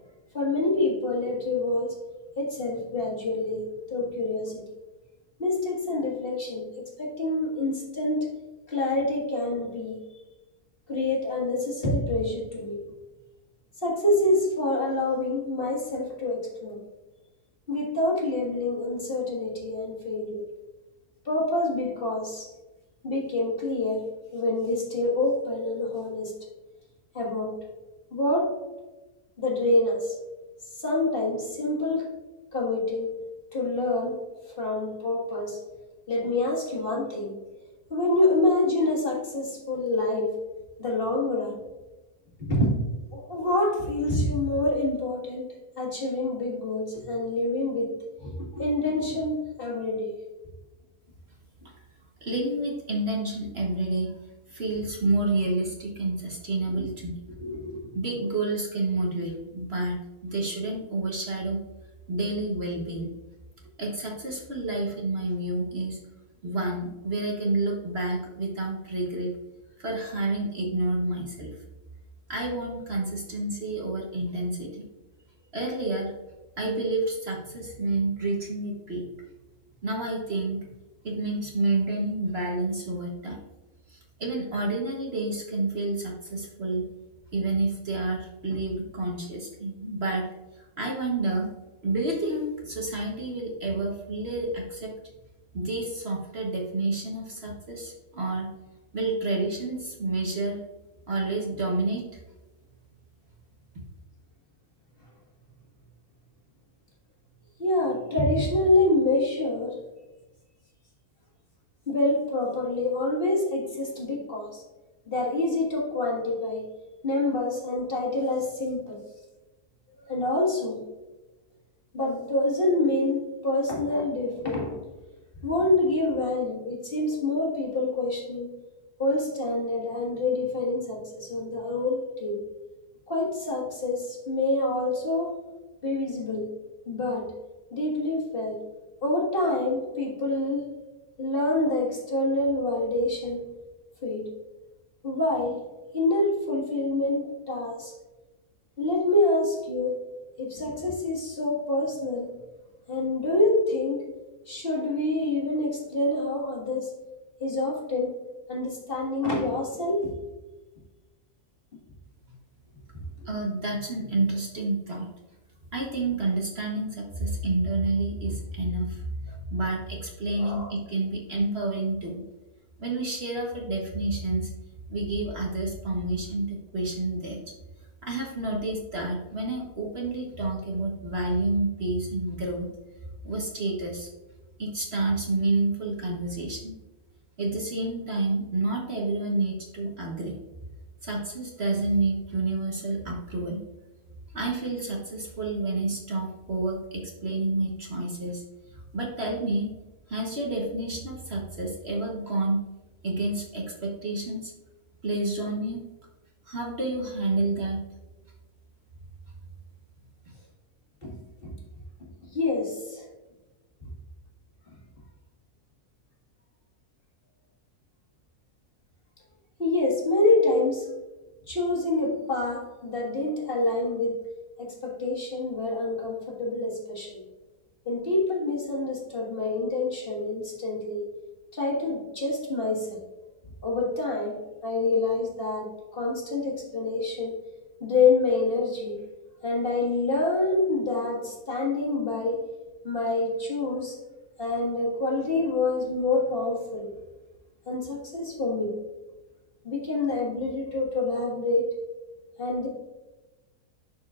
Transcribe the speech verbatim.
For many people, it revolves itself gradually through curiosity. Mistakes and reflection, expecting instant clarity can be create unnecessary pressure to me. Success is for allowing myself to explore without labeling uncertainty and failure. Purpose because became clear when we stay open and honest about what the drain us. Sometimes simple committing to learn from purpose. Let me ask you one thing. When you imagine a successful life, the long run, what feels you more important? Achieving big goals and living with intention every day. Living with intention every day feels more realistic and sustainable to me. Big goals can motivate, but they shouldn't overshadow daily well being. A successful life, in my view, is one where I can look back without regret for having ignored myself. I want consistency over intensity. Earlier, I believed success meant reaching a peak. Now I think it means maintaining balance over time. Even ordinary days can feel successful even if they are lived consciously. But I wonder, do you think society will ever fully accept this softer definition of success, or will traditions measure always dominate? Yeah, traditionally measure will properly always exist because they are easy to quantify, numbers and title as simple. And also, but doesn't mean personal different. Won't give value. It seems more people questioning old standard and redefining success on the own team. Quiet success may also be visible, but deeply felt. Over time, people learn the external validation fade, while inner fulfillment task. Let me ask you, if success is so personal, and do you think should we even explain how others is often understanding yourself? Uh, that's an interesting thought. I think understanding success internally is enough, but explaining it can be empowering too. When we share our definitions, we give others permission to question theirs. I have noticed that when I openly talk about value, peace, and growth over status, it starts meaningful conversation. At the same time, not everyone needs to agree. Success doesn't need universal approval. I feel successful when I stop over explaining my choices. But tell me, has your definition of success ever gone against expectations placed on you? How do you handle that? Yes, yes, many times choosing a path that didn't align with expectation were uncomfortable, especially when people misunderstood my intention instantly, try to adjust myself. Over time, I realized that constant explanation drained my energy, and I learned that standing by my choice and quality was more powerful. And success for me became the ability to collaborate and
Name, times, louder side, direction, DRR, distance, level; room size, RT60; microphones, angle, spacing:
voice 1, 0.3-2.0 2.4-4.6 5.4-8.3 8.7-10.0 10.9-12.8 13.8-16.8 17.7-20.4 21.2-22.5 23.0-24.0 24.3-26.3 27.1-27.5 28.1-28.5 29.4-30.2 30.8-32.1 32.5-33.1 33.5-34.2 34.5-35.6 36.1-37.4 37.9-40.3 40.8-41.6 42.4-42.7 43.1-45.5 45.8-47.9 48.2-50.1 56.7-56.8 57.4-57.8 107.6-109.8 111.9-114.6 115.1-116.6 117.0-119.0 120.0-120.8 121.9-124.8 125.4-128.5 129.0-132.4 133.1-135.3 135.8-136.5 136.9-137.3 137.7-138.6 139.0-140.7 141.2-143.5 144.0-144.3 145.0-145.6 145.9-147.9 148.8-150.0 150.4-152.3 152.9-154.0 154.4-156.9 157.4-158.2 158.5-160.1 170.4-170.7 211.0-211.1 211.4-211.5 212.2-213.1 214.7-214.8 219.6-220.9 221.5-224.2 224.6-227.2 227.8-231.1 231.5-233.0 233.6-237.4 237.8-239.0 239.4-242.4 242.8-244.0 244.4-246.9 247.7-248.7 249.6-251.7 252.4-252.7, left 2 dB, 35° left, -3 dB, 1.8 m, -27 dB
voice 2, 52.2-54.1 54.5-57.1 57.9-59.9 60.2-61.6 62.1-63.1 63.8-66.0 66.4-69.3 69.8-71.5 72.3-74.9 75.5-76.1 76.6-79.0 79.8-80.7 81.0-83.4 83.9-86.9 87.3-90.3 90.5-91.5 91.8-94.9 95.5-98.5 98.9-100.6 101.1-102.2 162.2-162.3 163.2-165.1 165.7-172.2 172.8-174.5 174.9-177.5 178.0-182.7 183.2-184.1 184.6-186.8 187.4-190.3 191.0-193.6 194.3-199.7 200.1-202.6 203.0-204.5 205.0-205.9 206.5-207.9, right 2 dB, 45° right, -1 dB, 1.3 m, -29 dB
11.5 x 4.7 x 2.4 m, 1.1 s
omnidirectional pair, 1.6 m